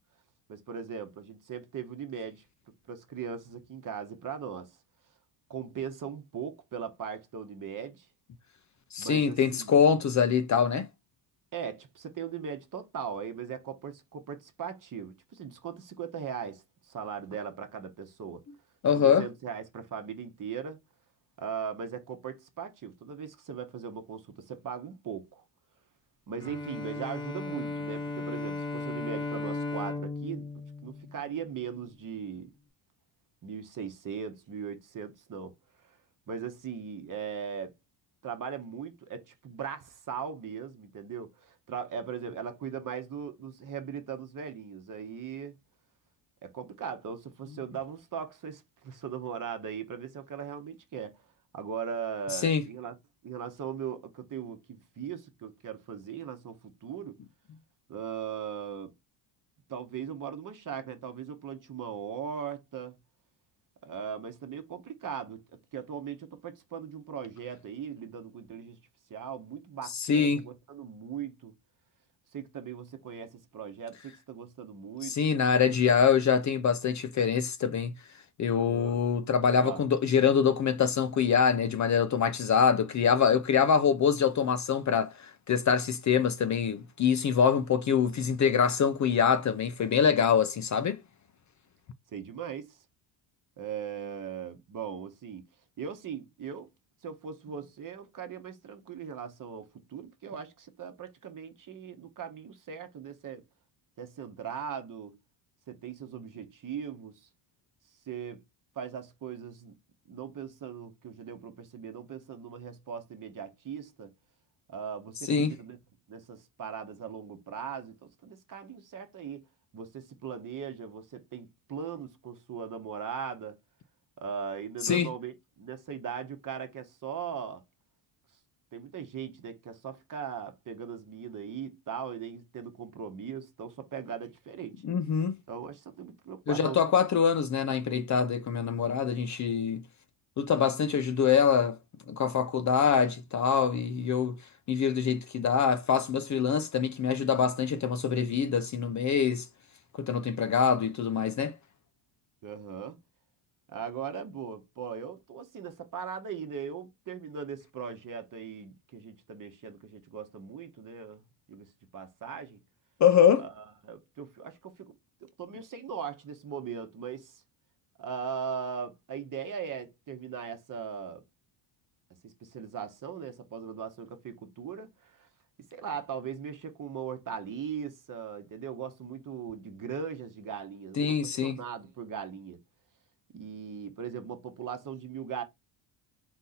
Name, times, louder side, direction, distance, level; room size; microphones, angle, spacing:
voice 1, 0.5-2.4 2.9-4.7 5.5-8.1 9.0-9.7 11.5-18.4 18.9-20.8 21.4-25.4 26.3-32.5 33.4-35.5 35.8-36.0 36.3-37.7 38.2-45.6 46.4-51.2 51.5-52.9 53.2-57.2 57.9-58.9 59.7-62.9 63.8-65.4 65.7-68.8 69.1-71.5 72.3-75.3 78.5-79.1 79.5-79.9 92.1-92.8 93.6-95.4 95.8-96.7 97.0-103.4 104.0-105.2 105.7-107.3 108.1-108.4 108.8-109.7 110.1-114.1 114.7-115.8 116.1-119.4 119.7-123.6 124.2-127.6 128.7-134.8 135.5-136.8 152.4-153.0 153.7-161.2 161.5-162.6 163.4-165.0 165.4-167.4 168.0-171.2 172.2-175.3 175.7-182.6 183.3-185.4, right 7 dB, 40° right, 1.0 m, -39 dB
voice 2, 8.9-10.9 18.8-19.3 52.4-52.6 69.9-70.4 75.0-77.9 78.4-91.0 115.3-115.5 124.8-125.1 134.8-135.4 136.5-139.8 140.4-141.8 142.1-144.3 144.7-149.5 150.0-151.5 163.0-163.4 181.0-181.6, left 7 dB, 35° left, 0.5 m, -25 dB
Bowed string instrument, 26.4-31.8, left 3 dB, 10° left, 1.0 m, -36 dB
4.0 x 2.7 x 4.0 m
cardioid pair, 100°, 50 cm